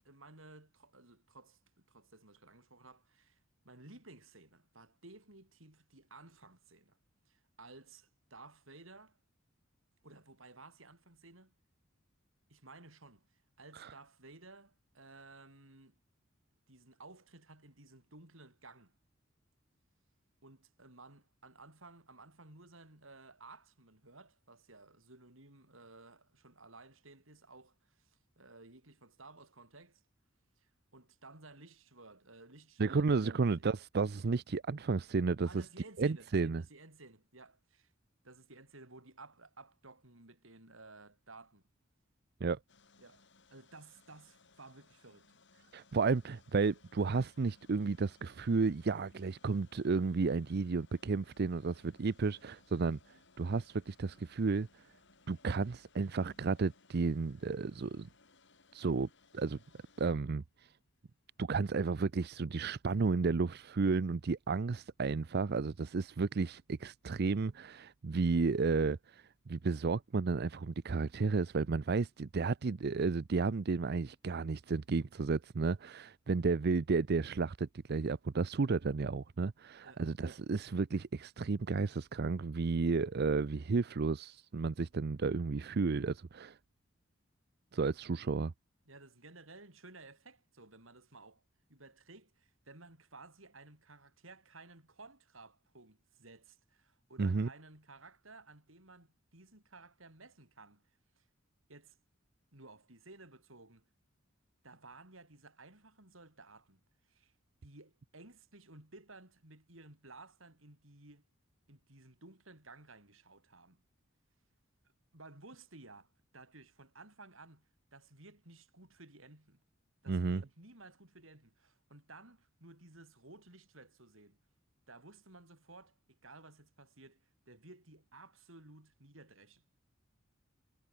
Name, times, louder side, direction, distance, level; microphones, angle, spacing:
voice 1, 0.0-3.4 3.6-7.0 7.3-9.2 10.0-11.5 12.5-16.0 16.7-19.0 20.4-30.0 30.6-33.4 35.4-36.3 36.6-37.9 38.2-41.6 43.0-43.2 43.5-45.4 79.8-80.0 88.9-91.4 91.7-100.9 101.2-101.3 101.7-102.0 102.5-103.8 104.6-106.8 107.1-107.3 107.6-111.2 111.7-113.8 115.1-119.6 120.0-124.4 124.9-129.6, right 3 dB, 75° right, 6.0 m, -56 dB
voice 2, 32.8-35.6 36.0-36.6 42.4-42.6 45.7-53.0 53.4-54.7 55.3-58.1 58.7-59.1 59.3-59.6 60.0-60.7 61.4-86.6 87.7-88.5 97.2-97.5 120.1-120.4, right 4 dB, 50° right, 0.5 m, -32 dB
sound 1, 42.7-61.8, left 3 dB, 60° left, 7.3 m, -66 dB
head